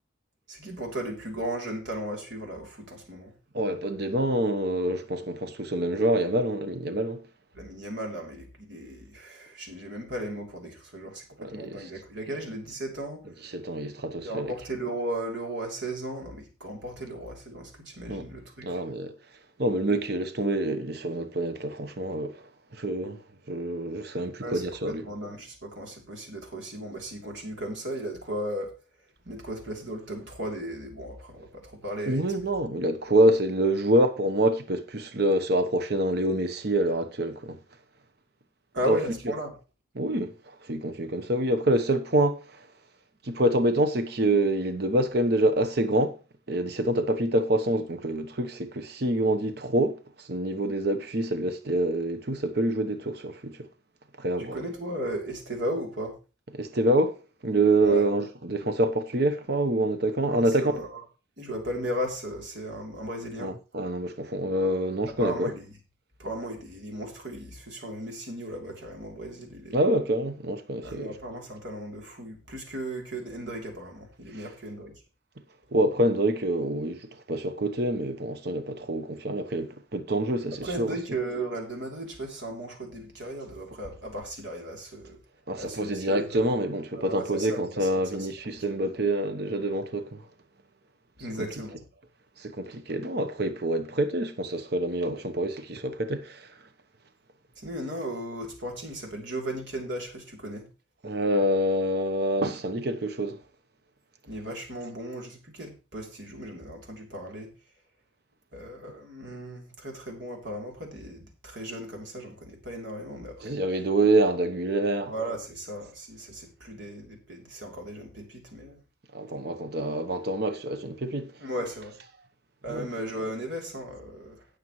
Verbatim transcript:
C'est qui pour toi les plus grands jeunes talents à suivre là au foot en ce moment? Bon, y a pas de débat, hein, euh, je pense qu'on pense tous au même joueur, Yamal, hein, Lamine Yamal. Hein. Lamine Yamal, là, mais il est. il est- J'ai j'ai même pas les mots pour décrire ce joueur, c'est Ah, il, complètement dingue. Il a, est- il a quel âge? Il a dix-sept ans. à dix-sept ans, il est Il a stratosphérique. remporté l'Euro à, l'Euro à seize ans. Non, mais remporter l'Euro à seize ans, est-ce que tu Non. imagines le Ah, truc? mais... Non, mais le mec, laisse tomber, il est sur une autre planète là, franchement. euh, je, je, je sais même plus Ah, quoi c'est dire sur lui. complètement dingue. Je sais pas comment c'est possible d'être aussi bon. Bah, s'il continue comme ça, il a de quoi, il a de quoi se placer dans le top trois des, des- Bon, après, on va pas trop parler Ouais, vite. non, il a de quoi, c'est le joueur pour moi qui peut plus le- se rapprocher d'un Léo Messi à l'heure actuelle, quoi. Ah Dans le ouais, à ce futur. point-là. Oui, s'il continue comme ça, oui. Après, le seul point qui pourrait être embêtant, c'est qu'il est de base quand même déjà assez grand. Et à dix-sept ans, t'as pas fini ta croissance. Donc le, le truc, c'est que s'il grandit trop, au niveau des appuis, sa vivacité euh, et tout, ça peut lui jouer des tours sur le futur. Après, à Tu voir. connais toi euh, Estevao ou pas? Estevao, le Ouais. un défenseur portugais, je crois, ou un attaquant. Un Non, c'est attaquant? un. Il joue à Palmeiras, euh, c'est un, un Brésilien. Non, ah non, bah, je confonds. Euh, non, je connais Apparemment, pas. il est, apparemment, il est, il est monstrueux. Il se fait sur le Messinho là-bas, carrément au Brésil. Il Ah est. ouais, carrément. Non, je Ah connaissais. non, apparemment, c'est un talent de fou. Plus que, que Hendrick, apparemment. Il est meilleur que Hendrick. Bon, après, Hendrick, euh, oui, je le trouve pas surcoté, mais pour l'instant, il a pas trop confirmé. Après, il a peu de temps de jeu, ça c'est Après, sûr Hendrick, aussi. euh, Real de Madrid, je sais pas si c'est un bon choix de début de carrière. de- Après, à, à part s'il arrive à se, Alors, à se, s'imposer se- directement, mais bon, tu peux pas Ah, c'est t'imposer ça, quand c'est t'as ça, c'est Vinicius et compliqué. Mbappé euh, déjà devant toi, quoi. C'est compliqué. Exactement. C'est compliqué. Non, après, il pourrait être prêté. Je pense que ça serait la meilleure option pour lui, c'est qu'il soit prêté. Sinon, il y en a un au, au Sporting, il s'appelle Giovanni Kenda, je sais pas si tu connais. Euh, ça me dit quelque chose. Il est vachement bon, je sais plus quel poste il joue, mais j'en avais entendu parler. Euh, hum, très très bon apparemment. Après, des, des très jeunes comme ça, j'en connais pas énormément, mais après, il y a. Thierry Doué, Arda Güler. Voilà, c'est ça. Si, ça, c'est plus des, des pé- c'est encore des jeunes pépites, mais. Alors, pour moi, quand t'as vingt ans max, tu restes une pépite. Ouais, c'est vrai. Bah, Ouais. même euh, Joao Neves, hein, euh,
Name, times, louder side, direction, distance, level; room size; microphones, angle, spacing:
voice 1, 0.5-3.3 7.5-13.5 14.2-18.8 24.4-28.7 29.2-32.4 38.7-39.5 54.4-56.2 57.8-58.0 60.3-61.0 61.4-63.5 65.0-65.6 66.2-69.8 70.8-74.9 80.6-85.2 85.6-86.4 86.9-88.8 91.2-91.8 97.6-100.7 104.3-107.5 108.5-113.6 115.0-118.8 121.4-122.0 122.6-124.4, right 1 dB, 70° right, 3.2 m, -36 dB
voice 2, 3.5-7.2 11.4-11.9 13.5-14.5 18.1-18.2 18.6-19.2 19.6-22.4 22.7-23.2 23.5-25.0 32.0-37.6 38.9-39.0 40.0-42.7 43.2-46.2 46.5-53.7 54.2-54.6 56.5-60.8 63.4-65.5 69.7-71.1 75.7-81.0 85.5-90.3 91.4-91.5 92.4-96.5 101.0-103.4 113.4-115.1 119.1-121.3 122.7-122.9, right 1 dB, 55° right, 1.0 m, -26 dB
17.0 x 6.7 x 3.1 m
head